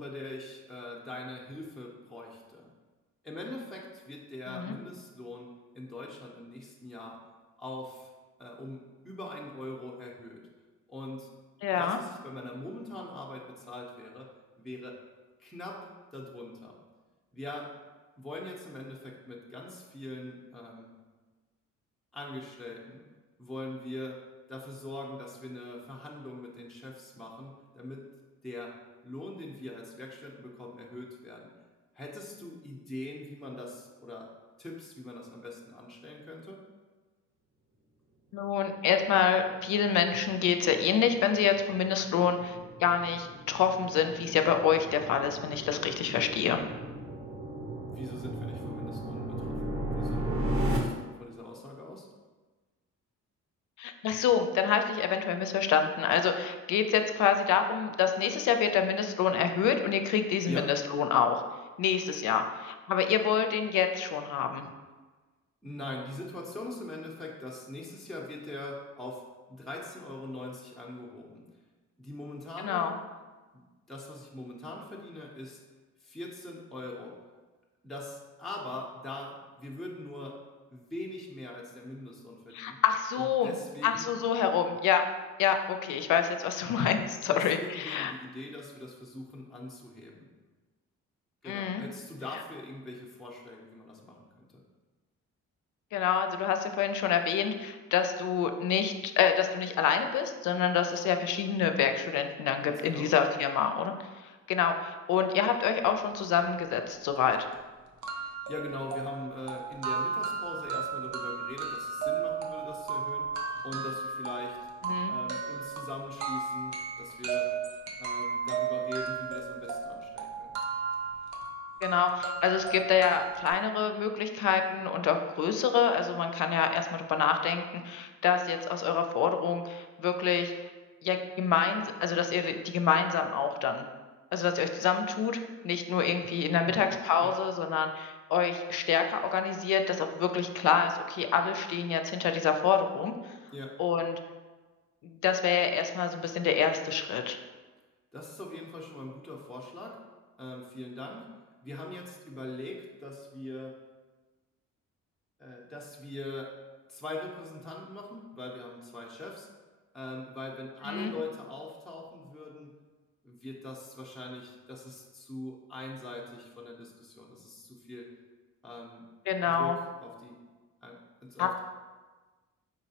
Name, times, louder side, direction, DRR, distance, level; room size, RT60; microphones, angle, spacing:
voice 1, 0.0-2.7 3.2-7.2 7.6-8.1 8.4-10.4 10.9-11.3 11.8-14.3 14.6-15.0 15.4-16.8 17.3-17.7 18.2-20.9 22.1-23.0 23.4-24.2 24.5-28.1 28.4-28.8 29.0-31.5 31.9-34.3 34.6-36.6 47.8-52.1 60.5-60.7 65.6-71.4 72.0-72.9 73.5-75.6 76.0-77.2 77.8-80.4 80.7-82.8 83.1-84.1 87.3-90.3 91.4-94.6 102.6-103.1 108.5-113.4 113.6-114.6 115.1-117.5 118.0-120.5 136.6-136.9 137.2-137.3 143.5-143.8 148.1-150.0 150.4-151.3 151.6-153.8 155.4-156.5 156.9-159.5 159.9-162.7 163.2-168.1 168.6-169.0 169.5-170.4 170.8-171.6, left 2 dB, ahead, -3 dB, 0.6 m, -42 dB
voice 2, 11.6-12.0 38.3-46.6 53.8-61.4 61.8-64.6 72.6-72.9 82.5-83.5 83.8-85.0 85.4-88.1 91.4-91.8 95.9-103.9 104.5-107.4 114.8-115.1 121.8-130.7 131.0-133.9 134.3-143.3 143.8-144.2 145.0-147.4 160.9-161.1 169.3-169.8 171.4-171.6, left 8 dB, 80° left, 7 dB, 0.5 m, -27 dB
sound 1, 39.7-50.8, right 1 dB, 45° right, 1.0 m, -36 dB
sound 2, 107.0-107.1 107.5-107.6 108.0-123.5, right 5 dB, 80° right, 0.6 m, -34 dB
4.7 x 2.9 x 2.8 m, 1.3 s
cardioid pair, 90°, 30 cm